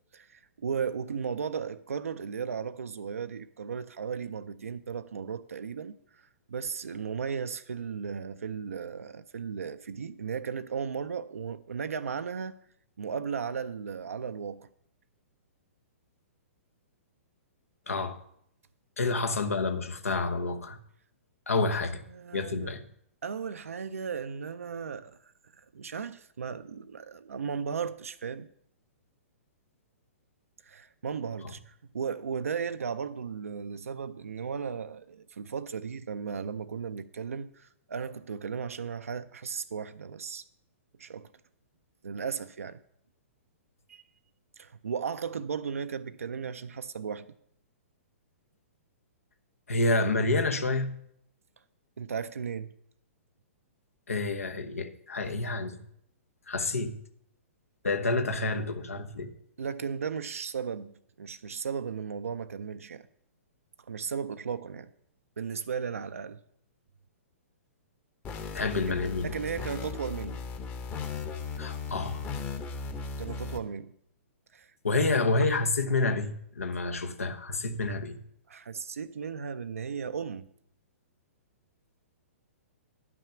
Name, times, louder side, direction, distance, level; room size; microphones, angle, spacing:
voice 1, 0.1-12.5 13.0-14.7 19.0-19.1 22.1-22.7 23.2-25.2 25.6-28.5 30.6-40.4 41.0-41.3 42.0-42.8 43.9-44.0 44.6-47.3 52.0-52.7 59.6-63.1 63.9-64.9 65.4-66.4 69.2-70.4 73.2-73.9 74.5-75.0 78.5-80.5, right 6 dB, 85° right, 0.4 m, -36 dB
voice 2, 17.9-18.2 19.0-20.8 21.5-22.0 22.3-22.8 49.7-50.9 54.1-55.8 56.5-56.9 57.8-59.3 68.5-69.3 71.6-72.2 74.8-78.2, left 3 dB, 85° left, 1.0 m, -28 dB
sound 1, 68.2-73.6, left 5 dB, 25° left, 0.8 m, -37 dB
10.5 x 6.0 x 5.7 m
hypercardioid pair, 125°, 7 cm